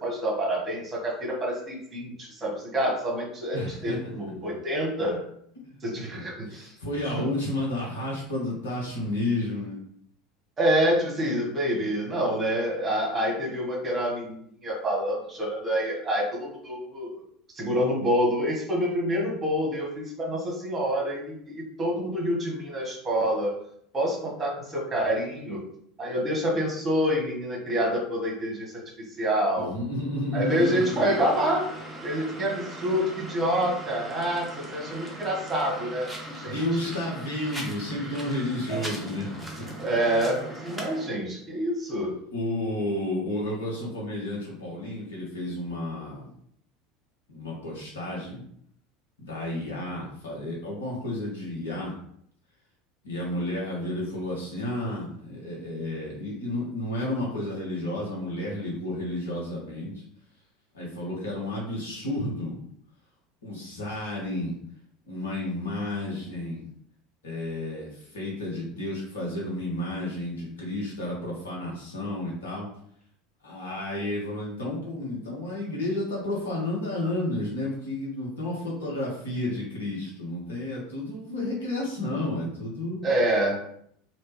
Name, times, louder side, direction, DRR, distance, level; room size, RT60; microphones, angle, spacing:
voice 1, 0.0-5.2 5.8-6.7 7.1-7.2 10.6-17.2 17.5-23.5 23.9-25.6 26.0-28.7 29.2-29.7 30.3-31.7 32.0-36.5 38.7-38.8 39.8-42.1 83.0-83.8, equal, 25° right, -2 dB, 1.4 m, -27 dB
voice 2, 3.5-4.1 5.6-9.8 29.6-31.1 36.4-39.7 42.3-46.3 47.3-48.4 49.2-52.0 53.0-60.0 60.7-62.5 63.4-64.5 65.1-66.6 67.2-72.7 73.4-83.0, left 1 dB, 70° left, -4 dB, 1.4 m, -31 dB
sound 1, 30.5-41.1, right 1 dB, ahead, 0.9 m, -40 dB
3.2 x 3.0 x 3.2 m, 0.67 s
figure-of-eight pair, 75°, 0 cm